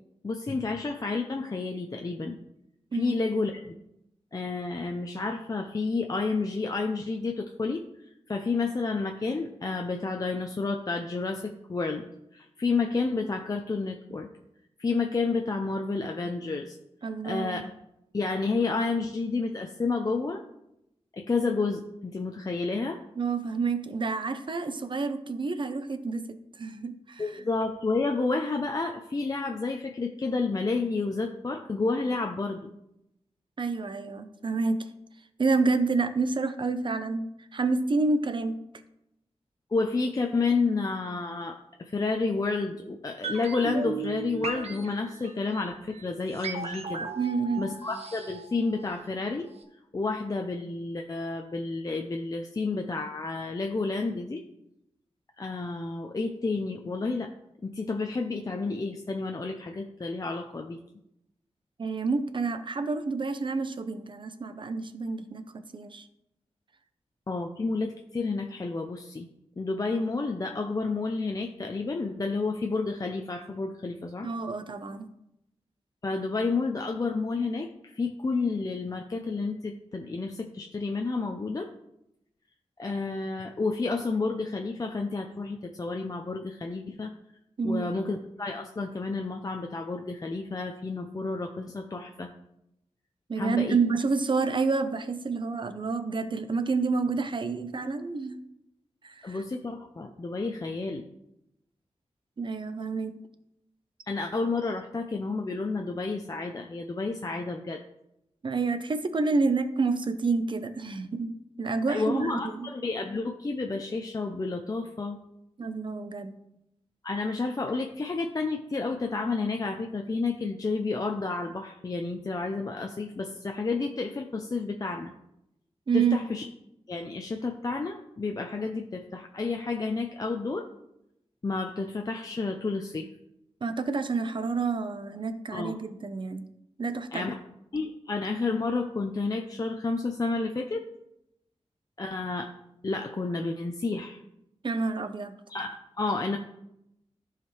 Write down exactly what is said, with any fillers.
بُصّي أنتِ عايشة في عالم خيالي تقريبًا، في اهم. Legoland آآ مش عارفة في IMG، IMG دي تدخلي ففي مثلًا مكان آآ بتاع ديناصورات بتاع Jurassic World، في مكان بتاع Cartoon Network، في مكان بتاع Marvel Avengers آآ الله! يعني هي IMG دي متقسّمة جوّه كذا جزء، أنتِ متخيّلاها؟ آه فاهماكِ، ده عارفة الصغيّر والكبير هيروح يتبسط. بالضبط، وهي جواها بقى في لِعَب زي فكرة كده الملاهي وZed Park جواها لِعَب برضه. أيوه، أيوه فاهماكِ. إيه ده بجد لأ نِفْسي أروح أوي فعلًا، حمستيني من كلامِك. وفي كمان Ferrari World أ Legoland وFerrari World هُم نفْس الكلام على فكرة زي IMG كده، إمم، بس إمم. واحدة بالtheme بتاع Ferrari وواحدة بال بال بالtheme بتاع Legoland دي آآ وإيه تاني؟ والله لأ، أنتِ طَب بتحبي إيه تعملي إيه؟ استني وأنا أقول لِك حاجات ليها علاقة بيكِ. آآ ممك أنا حابة أروح دبي عشان أعمل shopping أنا أسمع بقى إن الshopping هناك خطير. آه، في مولات كتير هناك حلوة بُصّي، دبي mall ده أكبر mall هناك تقريبًا، ده اللي هو فيه برج خليفة، عارفة برج خليفة صح؟ آه، آه طبعًا. فدبي mall ده أكبر mall هناك، فيه كل الماركات اللي أنتِ تبقي نِفْسِك تشتري منها موجودة. آآ وفيه أصلًا برج خليفة، فأنتِ هتروحي تتصوّري مع برج خليفة، إمم. وممكن تطلعي أصلًا كمان المطعم بتاع برج خليفة، فيه النافورة الراقصة تحفة. حابة بجد إيه أنا تاني؟ باشوف الصور أيوه باحس اللي هو الله بجد الأماكن دي موجودة حقيقي فعلًا؟ بُصّي تحفة، دبي خيال. أيوه فاهماكِ. أنا أول مرّة رُحتها كانوا هُم بيقولوا لنا دبي سعادة، هي دبي سعادة بجد. أيوه تحسّي كل اللي هناك مبسوطين كده، الأجواء أيوه حلوة هُم أوي. أصلًا بيقابلوكِ ببشاشة وبلطافة. الله بجد. أنا مش عارفة أقول لِك في حاجات تانية كتير أوي تتعمل هناك على فكرة، في هناك الJBR ده على البحر، يعني أنتِ لو عايزة بقى صيف بس الحاجات دي بتقفل في الصيف بتاعنا، بتفتح في إمم. الش يعني الشتا بتاعنا بيبقى الحاجات دي بتفتح، أي حاجة هناك outdoor ما بتتفتحش طول الصيف. أعتقد عشان الحرارة هناك عالية آه. جدًا يعني، لا يعني تُحتمل. بُصّي أنا آخر مرّة كنت هناك في شهر خمسة السنة اللي فاتت آآ لأ كنا بنسيح. يا نهار أبيض! أ آه أنا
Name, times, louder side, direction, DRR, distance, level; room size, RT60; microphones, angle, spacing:
voice 1, 0.2-2.4 2.9-3.7 4.3-7.8 8.3-14.3 14.8-16.8 17.2-17.6 18.1-20.4 21.1-23.0 27.2-32.7 39.7-47.1 47.6-49.5 49.9-54.4 55.4-57.3 57.6-60.8 67.3-69.3 69.6-74.3 76.0-81.7 82.8-87.1 87.6-92.3 93.4-93.8 99.2-101.0 104.1-107.8 111.9-115.2 117.0-125.1 125.9-126.5 126.9-130.7 131.4-133.1 135.5-135.8 137.1-137.4 137.7-140.8 142.0-142.5 142.8-144.2 145.5-146.4, left 3 dB, 35° left, 4 dB, 0.6 m, -30 dB
voice 2, 17.0-17.6 23.2-27.4 33.6-34.9 35.4-38.6 47.2-47.7 61.8-66.1 74.2-75.1 87.6-87.9 93.3-98.4 99.0-99.4 102.4-103.2 108.4-112.7 115.6-116.3 125.9-126.2 133.6-136.4 136.8-137.3 144.6-145.4, right 4 dB, 45° right, 10 dB, 0.7 m, -29 dB
Sweeping Arp sequence, 43.2-49.3 49.5-49.6, right 4 dB, 70° right, 1.1 m, -37 dB
14.0 x 4.9 x 3.2 m, 0.84 s
wide cardioid pair, 115°, 11 cm